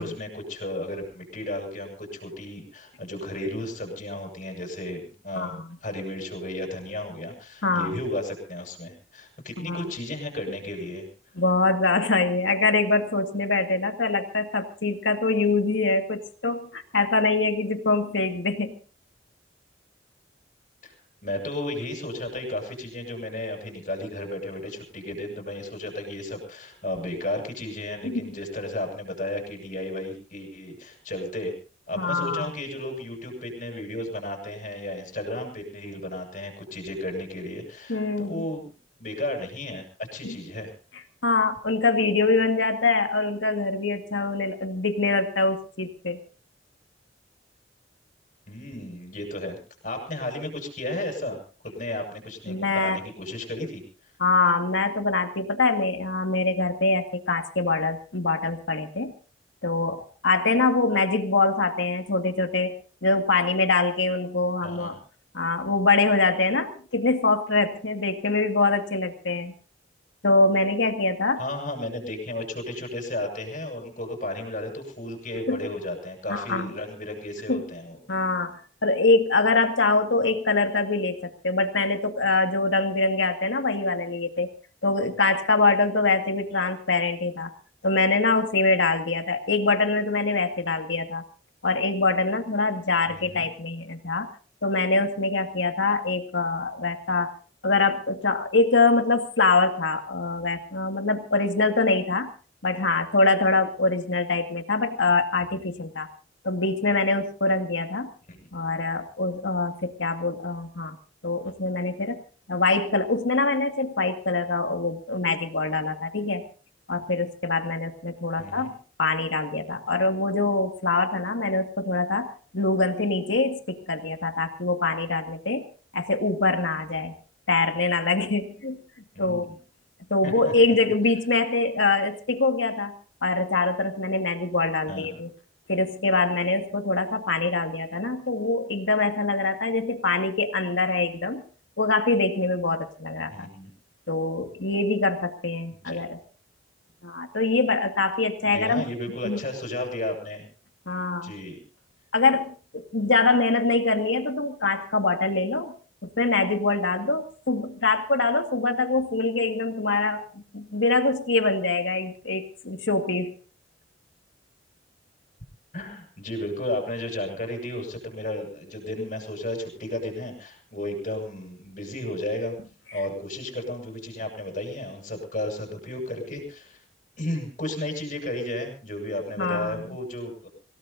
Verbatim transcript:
उसमें कुछ अगर मिट्टी डाल के हमको छोटी जो घरेलू सब्जियां होती हैं, जैसे अ, हाँ हरी मिर्च हो गई या धनिया हो गया, ये भी हाँ उगा सकते हैं उसमें। तो कितनी हाँ। कुछ चीजें हैं करने के लिए। बहुत ज्यादा ही है। अगर एक बार सोचने बैठे ना तो लगता है सब चीज का तो यूज ही है कुछ तो। ऐसा नहीं है कि जिसको हम फेंक दें। मैं तो यही सोच रहा था कि काफी चीजें जो मैंने अभी निकाली घर बैठे बैठे छुट्टी के दिन, तो मैं ये सोचा था कि ये सब अ, बेकार की चीजें हैं, लेकिन जिस तरह से आपने बताया कि डीआईवाई की चलते, अब मैं सोच रहा हूँ हाँ कि ये जो लोग यूट्यूब पे इतने वीडियोस बनाते हैं या इंस्टाग्राम पे इतनी रील बनाते हैं कुछ चीजें करने के लिए, तो वो हम्म। बेकार नहीं है, अच्छी चीज है। हाँ उनका वीडियो भी बन जाता है और उनका घर भी अच्छा होने दिखने लगता है उस चीज से। हम्म, ये तो है। आपने हाल ही में कुछ किया है ऐसा? खुद ने आपने कुछ ने बनाने की मैं कोशिश करी थी? हाँ मैं तो बनाती हूँ। पता है मे, हाँ, मेरे घर पे ऐसे कांच के बॉटल बॉटल्स पड़े थे। तो आते ना वो मैजिक बॉल्स आते हैं छोटे छोटे, जो पानी में डाल के उनको हम हाँ। आ, वो बड़े हो जाते हैं ना। कितने सॉफ्ट रहते हैं, देखने में भी बहुत अच्छे लगते हैं। तो मैंने क्या किया था। हाँ हाँ, मैंने देखे हैं, वो छोटे छोटे से आते हैं और उनको अगर पानी में डाले तो फूल के बड़े हो जाते हैं, काफी हाँ रंग बिरंगे से होते हैं वो। हाँ। और एक अगर आप चाहो तो एक कलर का भी ले सकते हो, बट मैंने तो अ, जो रंग बिरंगे आते हैं ना वही वाले लिए थे। तो कांच का बॉटल तो वैसे भी ट्रांसपेरेंट ही था। तो मैंने ना उसी में डाल दिया था। एक बॉटल में तो मैंने वैसे डाल दिया था, और एक बॉटल ना थोड़ा जार के टाइप हम्म। में था। तो मैंने उसमें क्या किया था, एक अ, वैसा, अगर आप चा- एक अ, मतलब फ्लावर था, अ, वैसा मतलब ओरिजिनल तो नहीं था, बट हाँ थोड़ा थोड़ा ओरिजिनल टाइप में था, बट आर्टिफिशियल था। तो बीच में मैंने उसको रख दिया था। और अ, उस अ, फिर क्या बोल अ, हाँ, तो उसमें मैंने फिर वाइट कलर, उसमें ना मैंने सिर्फ वाइट कलर का वो मैजिक बॉल डाला था, ठीक है। और फिर उसके बाद मैंने उसमें थोड़ा सा हम्म। पानी डाल दिया था, और वो जो फ्लावर था ना मैंने उसको थोड़ा सा ग्लू गन से नीचे स्टिक कर दिया था, ताकि वो पानी डालने पे ऐसे ऊपर ना आ जाए, तैरने ना लगे। तो हम्म। तो वो एक जगह बीच में ऐसे स्टिक हो गया था, और चारों तरफ मैंने मैजिक बॉल डाल दिए थे। हाँ। फिर उसके बाद मैंने उसको थोड़ा सा पानी डाल दिया था ना, तो वो एकदम ऐसा लग रहा था जैसे पानी के अंदर है एकदम। वो काफी देखने में बहुत अच्छा लग रहा था। हम्म। तो ये भी कर सकते हैं अगर। हाँ तो ये ब- काफी अच्छा है जी अगर हाँ, ये बिल्कुल हम। अच्छा सुझाव दिया आपने। जी। हाँ अगर ज्यादा मेहनत नहीं करनी है तो तुम कांच का बॉटल ले लो, उसमें मैजिक बॉल डाल दो, सुबह रात को डालो, सुबह तक वो फूल के एकदम तुम्हारा बिना कुछ किए बन जाएगा एक, एक शो पीस। जी बिल्कुल, आपने जो जानकारी दी उससे तो मेरा जो दिन मैं सोच रहा छुट्टी का दिन है वो एकदम बिजी हो जाएगा। और कोशिश करता हूँ जो भी चीज़ें आपने बताई हैं उन सब का सदुपयोग करके कुछ नई चीज़ें करी जाए। जो भी आपने बताया है हाँ वो जो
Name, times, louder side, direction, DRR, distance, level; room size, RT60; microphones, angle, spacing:
voice 1, 0.0-5.5 5.8-11.1 20.8-20.9 21.2-31.5 31.9-38.7 39.0-40.7 48.5-49.6 49.8-51.4 51.6-53.8 64.6-65.0 71.4-78.0 93.1-93.5 108.3-108.5 118.4-118.7 129.1-129.6 130.2-130.5 134.9-135.2 143.3-143.7 145.8-146.0 148.4-150.5 151.2-151.6 165.7-172.5 172.9-176.8 177.2-180.5, left 1 dB, 45° left, 3 dB, 6.6 m, -33 dB
voice 2, 5.3-5.7 7.6-7.9 9.6-9.8 11.4-18.7 28.0-28.3 32.0-32.5 37.9-38.5 40.2-40.4 41.2-46.2 52.5-53.0 54.2-59.1 59.6-64.9 65.3-69.5 70.2-71.4 75.5-75.6 76.3-76.7 77.5-77.6 78.1-84.5 84.8-87.5 87.8-91.2 91.6-94.3 94.6-97.3 97.6-102.3 102.6-106.1 106.4-108.1 108.5-111.0 111.2-112.2 112.5-116.4 116.9-118.7 119.0-125.6 125.9-127.1 127.5-128.8 129.2-129.5 130.1-132.9 133.2-135.3 135.7-141.4 141.8-143.5 144.1-146.2 147.0-148.9 149.2-149.5 150.9-151.3 152.1-155.7 156.0-163.3 179.4-179.8, left 3 dB, 90° left, 6 dB, 2.1 m, -24 dB
26.5 x 17.5 x 2.7 m, 0.38 s
head